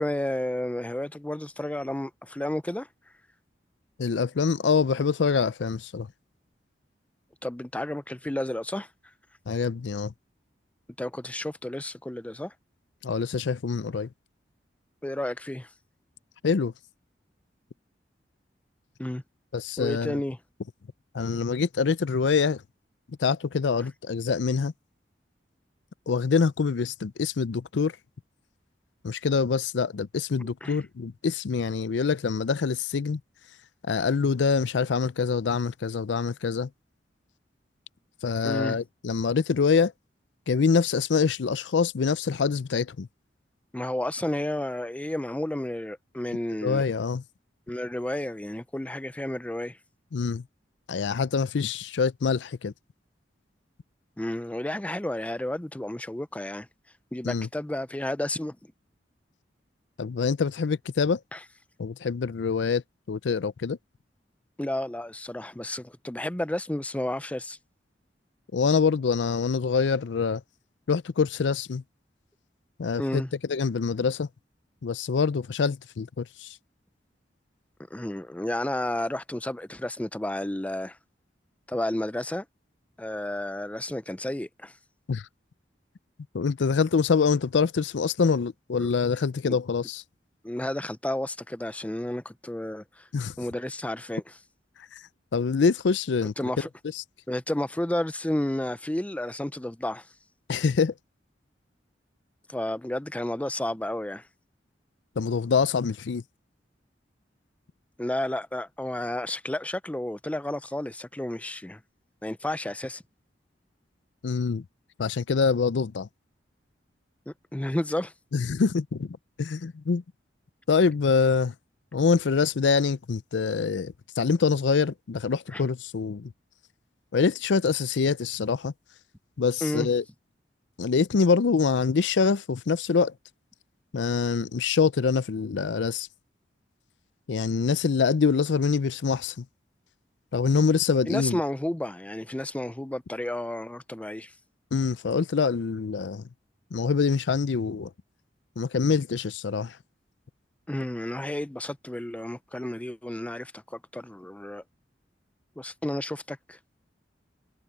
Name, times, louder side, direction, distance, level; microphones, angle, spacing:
voice 1, 0.0-2.9 7.4-8.9 11.0-12.5 15.0-15.7 19.0-19.2 19.8-20.4 30.6-30.8 38.4-38.8 43.7-46.8 47.7-49.8 54.2-56.7 57.1-58.6 61.3-61.4 64.6-67.6 73.0-73.3 77.9-81.0 81.7-82.5 83.0-84.8 88.8-88.9 89.5-89.6 90.4-93.1 93.4-94.2 96.4-96.7 97.3-100.1 102.5-104.3 108.0-111.8 112.2-113.0 117.3-118.1 125.5-125.6 129.6-129.9 141.1-144.3 150.7-154.6 155.6-156.6, left 1 dB, 10° left, 0.5 m, -31 dB
voice 2, 4.0-6.1 9.5-10.1 13.0-14.1 16.4-16.7 19.5-20.2 21.1-22.6 23.2-24.7 26.1-28.0 29.0-33.2 33.8-36.7 38.2-39.9 40.5-43.1 46.6-47.2 50.1-50.4 50.9-52.7 57.2-57.5 60.0-61.2 61.8-62.8 63.1-63.8 68.5-70.4 70.9-71.8 72.8-73.2 73.5-74.3 74.8-76.6 85.1-85.3 86.3-90.0 93.1-93.3 94.9-95.0 95.3-96.3 96.9-97.0 100.5-100.9 105.2-106.2 114.2-114.6 115.0-116.1 118.3-120.0 120.7-121.5 121.9-126.3 127.1-128.7 129.4-130.0 130.8-133.1 133.9-136.1 137.3-139.4 140.3-141.4 144.7-146.2 146.7-147.9 148.6-149.8, left 5 dB, 80° left, 0.5 m, -25 dB
head